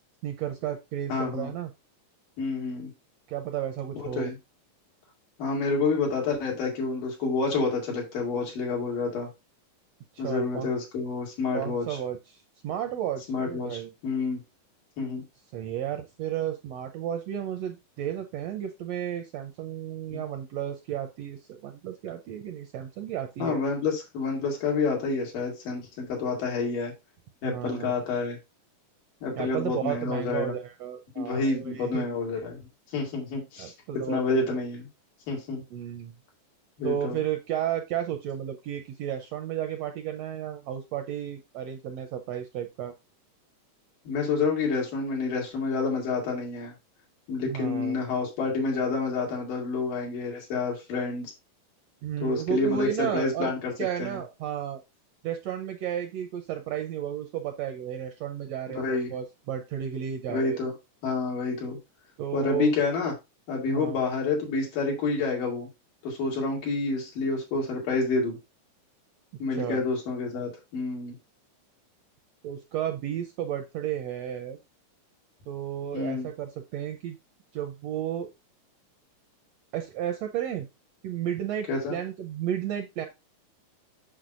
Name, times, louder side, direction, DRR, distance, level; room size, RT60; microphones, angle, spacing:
voice 1, 0.2-1.7 3.3-4.3 10.1-10.7 11.5-13.9 15.5-23.6 27.4-27.9 29.4-32.0 33.6-34.6 35.7-36.1 36.8-42.9 47.5-48.1 52.0-53.5 53.8-54.8 55.2-60.6 62.2-62.7 63.7-64.0 69.5-69.8 72.4-74.6 75.5-77.2 77.5-78.3 79.7-80.7 81.0-83.1, right 10 dB, 80° right, 6 dB, 1.5 m, -33 dB
voice 2, 1.1-1.5 2.4-2.9 4.0-4.4 5.4-9.3 10.2-11.9 13.3-14.4 15.0-15.2 20.1-20.2 23.4-26.9 27.4-28.4 29.2-30.5 31.2-32.6 32.9-34.9 35.3-35.6 36.8-37.2 44.1-46.7 47.3-51.3 52.2-53.7 54.0-54.2 58.8-59.1 60.3-60.7 61.0-61.8 62.3-63.1 63.5-65.7 66.0-68.4 69.4-71.2 75.9-76.3 81.7-81.9, left 4 dB, 85° left, -1 dB, 4.1 m, -28 dB
7.8 x 6.3 x 2.5 m, 0.24 s
omnidirectional pair, 3.7 m